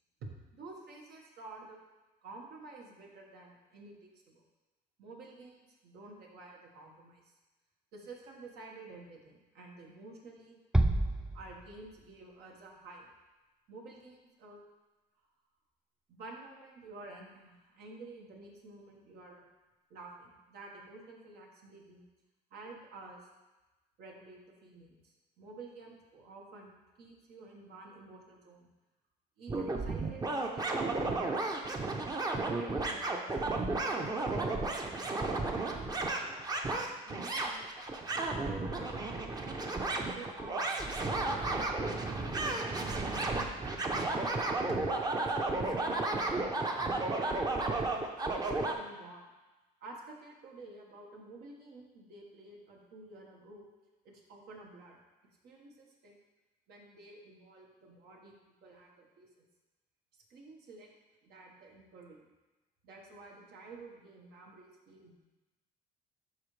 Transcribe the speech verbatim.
Those phrases taught the compromise better than any textbook. Mobile games don't require the compromise. The system decided everything, and the emotionally, our games gave us a high. Mobile games, uh, one moment you are an- angry, the next moment you are laughing. That emotional flexibility helped us regulate the feelings. Mobile games often keeps you in one emotional zone, either excited, angry, afraid, or confused. Mobile games don't demand mental stability. They just provide emotional stability. Ask a kid today about a mobile game they played a two year ago. It's often a blur. Experiences stick when they involve the body, people, and the places. Screens select that the infrared. That's why the childhood game memories feel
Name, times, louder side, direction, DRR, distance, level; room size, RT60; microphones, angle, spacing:
voice 1, 0.2-1.8 2.2-4.4 5.0-7.2 7.9-10.6 11.3-13.1 13.7-14.7 16.1-19.4 19.9-22.0 22.5-23.3 24.0-28.7 29.4-31.5 32.5-33.4 33.8-36.1 36.6-37.6 38.2-38.6 38.9-39.6 40.1-43.2 44.0-46.0 47.0-49.3 49.8-53.7 54.0-55.0 55.4-56.1 56.7-59.3 60.3-60.9 61.2-62.2 62.8-65.1, right 3 dB, 75° right, -1 dB, 1.6 m, -50 dB
Bass drum, 10.7-12.2, right 1 dB, 5° right, 0.4 m, -30 dB
sound 1, 29.5-48.7, right 2 dB, 25° right, 0.8 m, -33 dB
11.5 x 4.1 x 3.3 m, 1.1 s
cardioid pair, 110°, 17 cm